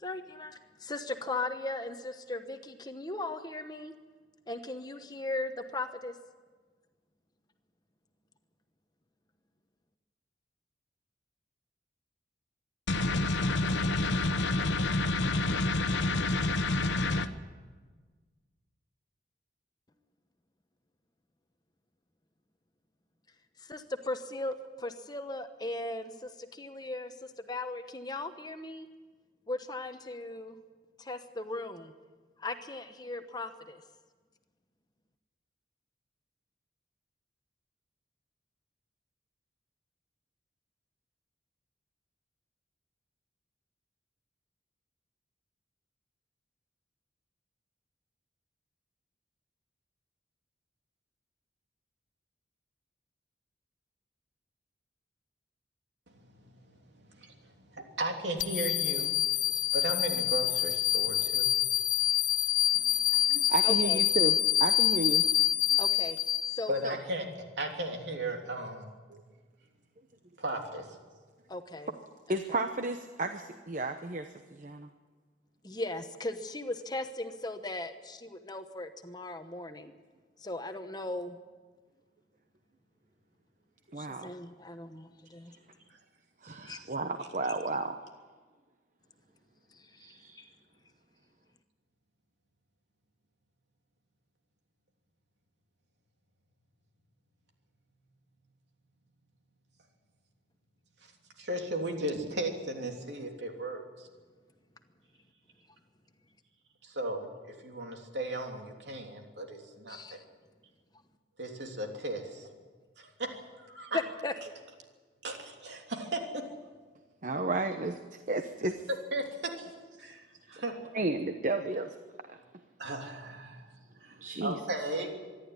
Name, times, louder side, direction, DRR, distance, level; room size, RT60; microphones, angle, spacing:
voice 1, 0.0-3.9 4.5-6.1 23.6-28.9 29.5-30.6 31.0-31.9 32.4-33.8 63.6-64.0 65.8-66.2 66.5-66.8 71.5-71.9 75.6-79.9 80.4-81.4 84.0-85.6 86.6-86.8 89.7-90.5 109.9-110.2 113.9-114.3, left 2 dB, 20° left, 8 dB, 1.0 m, -38 dB
sound 1, 12.9-17.3, left 2 dB, 80° left, 1.0 m, -28 dB
voice 2, 57.9-59.1 59.7-61.5 66.7-67.2 67.6-68.9 70.4-70.9 86.4-86.9 101.4-104.1 106.8-110.2 111.4-112.5 113.0-113.3 113.6-114.0 115.2-116.4 119.1-119.5 120.0-120.2 120.5-120.7 122.8-123.7 124.0-125.1, right 1 dB, 75° right, 2 dB, 3.2 m, -36 dB
sound 2, 58.4-66.9, left 13 dB, 45° left, 0.6 m, -27 dB
voice 3, 62.8-65.3 66.8-67.0 69.1-69.2 72.3-74.9 83.9-84.3 86.4-88.0 90.0-90.5 117.2-118.8 120.9-121.9 122.3-122.4 124.2-124.6, right 2 dB, 45° right, 7 dB, 0.9 m, -33 dB
25.0 x 11.5 x 9.6 m, 1.4 s
head